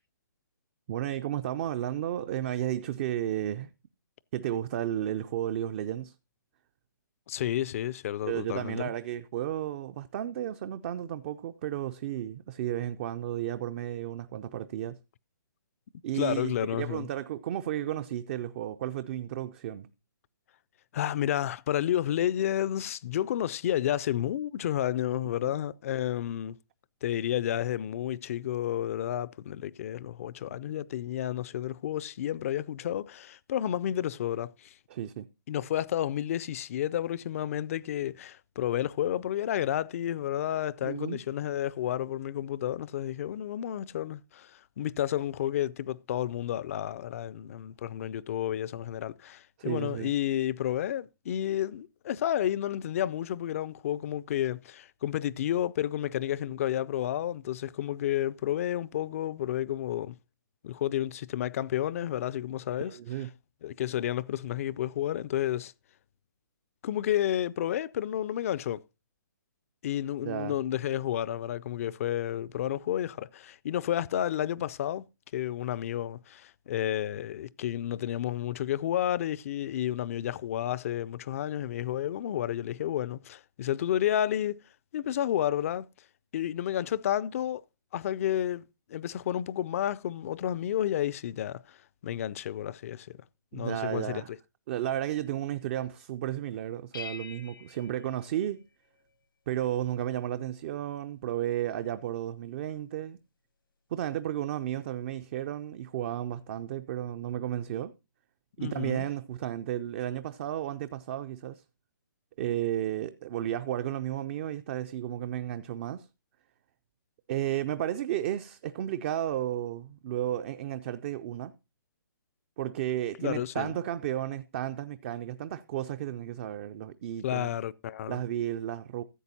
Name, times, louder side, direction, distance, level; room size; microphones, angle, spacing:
voice 1, 0.9-3.7 4.3-6.1 8.3-15.0 16.0-19.9 25.4-25.5 34.9-35.3 40.8-41.2 49.6-50.1 62.8-63.3 70.2-70.6 93.5-94.3 94.7-98.6 99.5-103.2 103.9-107.9 108.6-111.6 112.4-116.1 117.3-121.5 122.6-127.5 128.1-129.0, right 11 dB, 35° right, 0.5 m, -33 dB
voice 2, 7.3-8.9 16.1-17.1 20.9-26.6 27.0-34.7 35.5-60.2 60.6-63.0 63.6-65.7 66.8-68.8 69.8-75.1 75.3-84.6 84.9-85.9 86.3-87.6 87.9-88.6 88.9-91.8 92.0-93.2 93.5-94.4 108.6-109.1 123.2-123.8 127.2-128.2, left 11 dB, 40° left, 0.4 m, -31 dB
sound 1, 96.9-99.2, left 5 dB, 85° left, 1.3 m, -46 dB
14.5 x 8.0 x 2.7 m
hypercardioid pair, 140°, 11 cm